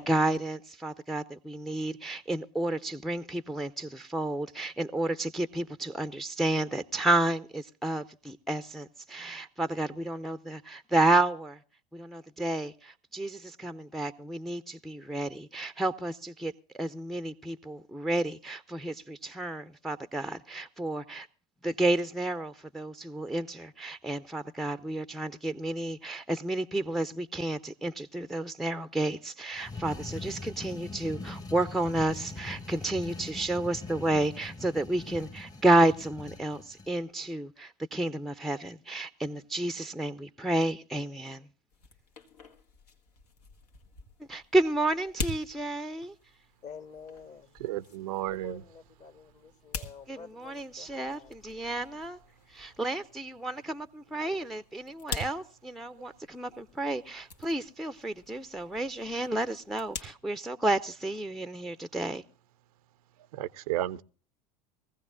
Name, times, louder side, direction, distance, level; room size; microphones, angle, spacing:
voice 1, 0.0-11.6 11.9-21.3 21.6-41.5 44.3-46.1 50.1-52.2 52.5-62.2, right 1 dB, ahead, 0.5 m, -31 dB
sound 1, 29.5-36.9, left 3 dB, 20° left, 1.0 m, -42 dB
sound 2, 41.7-60.0, left 3 dB, 75° left, 1.5 m, -45 dB
voice 2, 46.6-47.6 48.3-51.4, left 6 dB, 35° left, 1.3 m, -48 dB
voice 3, 47.6-48.6 63.3-64.0, right 14 dB, 65° right, 0.5 m, -32 dB
21.5 x 15.5 x 2.4 m
figure-of-eight pair, 75°, 20 cm